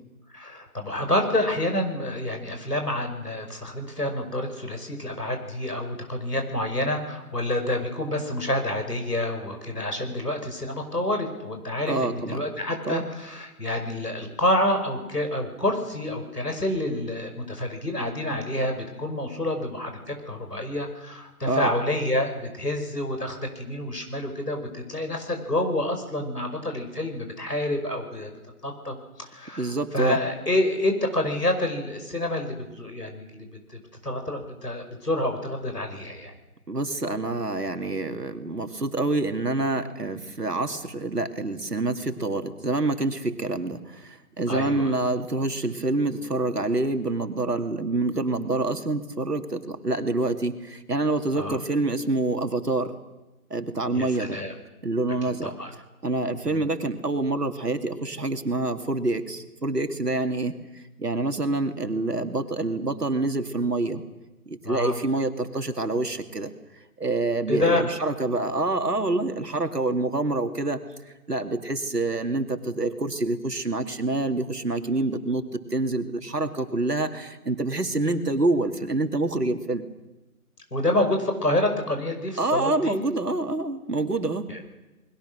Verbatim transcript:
طب حضرت أحيانًا يعني أفلام عن استخدمت فيها النضارة ثلاثية الأبعاد دي أو تقنيات معيّنة، والّا ده بيكون بس مشاهدة عادية وكده؟ عشان دلوقتي السينما اتطوّرت، وأنت عارف آه إن طبعًا، دلوقتي حتى طبعًا. يعني ال القاعة أو الك أو الكرسي أو الكراسي اللي المتفرجين قاعدين عليها بتكون موصولة بمحركات كهربائية آه. تفاعلية بتهز وتاخدك يمين وشمال وكده، وبتلاقي نفسك جوّه أصلًا مع بطل الفيلم بتحارب أو ب بتتنطط. بالضبط آه. فإيه إيه التقنيات ال السينما اللي بتز يعني اللي بت بتتردر بت بتزورها وبتردد عليها يعني؟ بُص، أنا يعني مبسوط أوي إن أنا آآ في عصر لأ، السينمات فيه اتطوّرت، زمان ما كانش في الكلام ده. زمان أيوه، تخش الفيلم تتفرّج عليه بالنضارة ال من غير نضارة أصلًا تتفرّج تطلع، لأ دلوقتي يعني أنا باتذكّر آه، فيلم اسمه أفاتار آآ بتاع يا المَيّة ده، سلام! اللي لونه أكيد أزرق. طبعًا، أنا الفيلم إمم، ده كان أول مرّة في حياتي أخش حاجة اسمها فور دي إكس. فور دي إكس ده يعني إيه؟ يعني مثلًا البط البطل نزل في المَيّة، تلاقي في آه، مَيّة اتطرطشت على وشّك كده. آآ ب إيه ده! الحركة بقى آه، آه والله الحركة والمغامرة وكده، لأ بتحس إن أنت بتت الكرسي بيخش معاك شمال، بيخش معاك يمين، بتنُط، بتنزل، الحركة كلّها أنت بتحس إن أنت جوّه الفيلم، إن أنت مُخرج الفيلم. وده موجود في القاهرة التقنيات دي في آه، الصالات آه، دي؟ موجودة آه، آه، موجودة ي آه.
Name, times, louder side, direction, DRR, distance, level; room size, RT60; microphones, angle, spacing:
voice 1, 0.3-28.3 28.6-33.5 33.7-36.3 44.5-44.9 51.3-51.6 53.9-54.5 55.4-55.7 56.4-56.7 64.6-65.0 67.5-67.9 80.7-83.0 84.5-84.6, left 1 dB, 85° left, 5 dB, 5.6 m, -28 dB
voice 2, 11.9-12.4 12.9-13.1 21.5-21.7 29.6-30.2 36.7-52.9 53.5-54.4 54.8-55.5 56.0-60.5 61.0-64.0 64.5-66.5 67.0-70.8 71.3-79.8 82.4-84.5, right 2 dB, 85° right, 7 dB, 2.6 m, -27 dB
29.0 x 21.0 x 6.4 m, 1.1 s
figure-of-eight pair, 150°, 46 cm